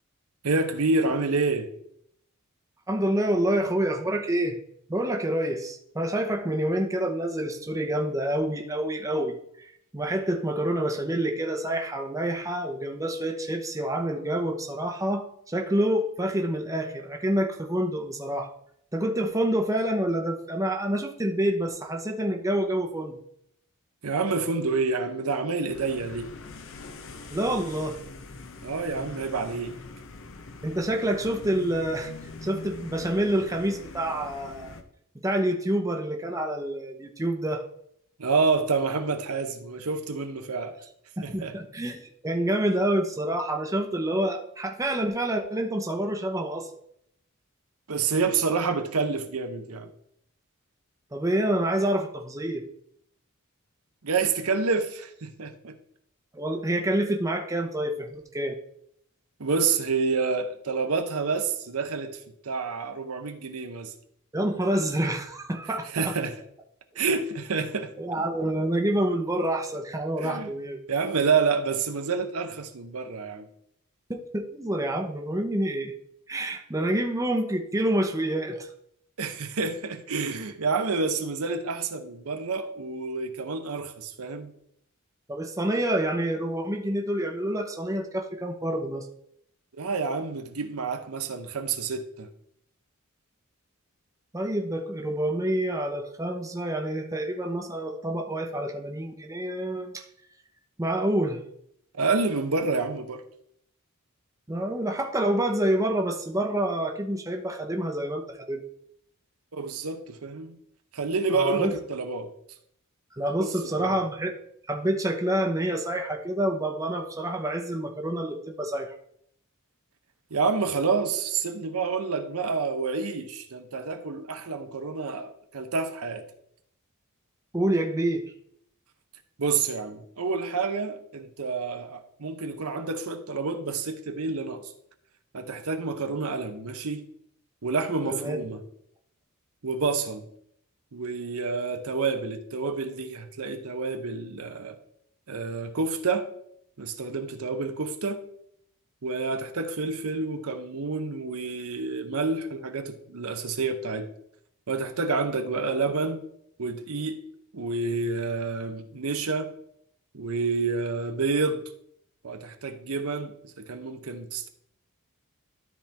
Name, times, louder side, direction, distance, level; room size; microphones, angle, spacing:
voice 1, 0.4-1.7 24.0-26.3 28.6-29.8 38.2-40.7 41.2-41.5 47.9-49.9 54.0-55.8 59.4-63.9 65.8-66.4 67.0-67.9 70.2-70.5 70.9-73.5 79.2-84.5 89.7-92.3 101.9-103.2 109.5-110.6 110.9-112.3 113.4-114.0 120.3-126.2 129.4-134.7 135.3-137.0 137.6-138.6 139.6-140.3 140.9-144.8 145.3-146.3 146.8-148.2 149.0-154.1 154.7-156.2 156.6-157.2 157.5-159.5 160.1-161.6 162.2-164.5, right 4 dB, 80° right, 0.8 m, -28 dB
voice 2, 2.9-4.6 4.9-18.5 18.9-23.1 27.3-28.0 30.6-32.1 32.4-34.8 35.2-37.6 41.2-46.7 51.1-52.6 56.3-58.6 64.3-66.1 68.0-70.8 74.1-75.9 76.3-78.7 85.3-89.1 94.3-100.0 100.8-101.4 104.5-108.6 111.3-111.7 113.2-114.3 114.7-118.9 127.5-128.2 138.1-138.4, right 1 dB, 15° right, 0.8 m, -27 dB
sound 1, 25.7-34.8, left 3 dB, 65° left, 0.8 m, -43 dB
12.5 x 4.4 x 3.4 m
head